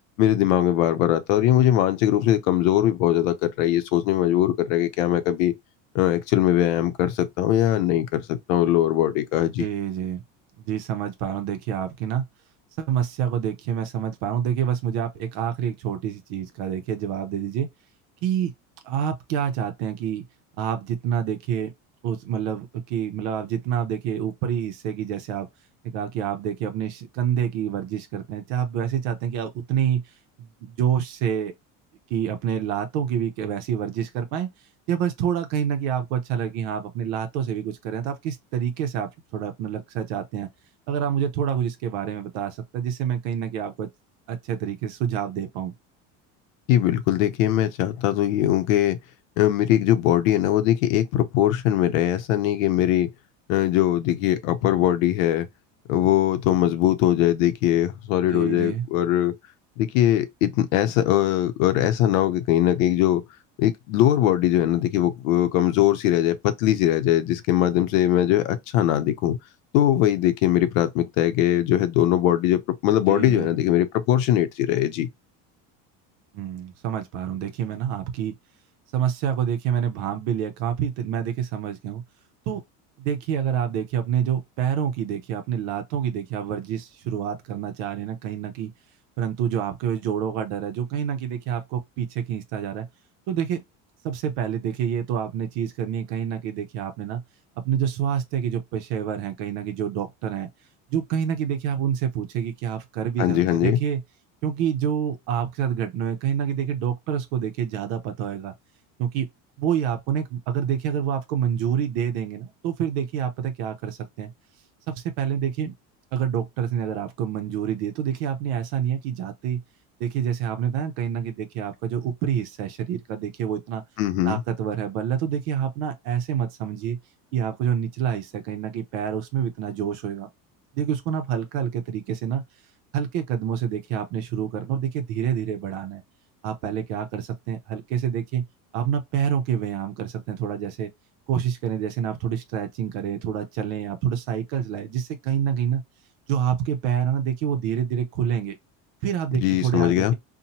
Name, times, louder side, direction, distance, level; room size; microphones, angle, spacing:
voice 1, 0.2-5.5 5.9-9.7 46.7-49.0 49.4-53.1 53.5-55.5 55.9-59.3 59.8-63.2 63.6-69.4 69.7-75.1 103.2-103.8 124.0-124.4 149.4-150.1, left 12 dB, 90° left, 0.6 m, -21 dB
voice 2, 9.6-10.2 10.6-12.3 12.8-17.7 18.2-18.5 18.8-20.2 20.6-21.7 22.0-25.5 25.8-30.0 30.6-31.5 32.1-34.5 34.9-40.5 40.9-43.9 44.3-45.7 58.3-58.9 73.1-73.5 76.3-78.3 78.9-82.0 82.5-82.6 83.0-88.7 89.2-92.9 93.3-93.6 94.0-97.2 97.6-100.5 100.9-104.0 104.4-108.5 109.0-109.3 109.6-114.3 114.9-115.7 116.1-119.6 120.0-123.8 124.2-127.0 127.3-130.3 130.7-132.4 132.9-136.0 136.4-138.4 138.7-140.9 141.3-145.8 146.3-148.6 149.0-150.1, right 9 dB, 75° right, 0.6 m, -27 dB
2.7 x 2.1 x 2.8 m
supercardioid pair, 105°, 39 cm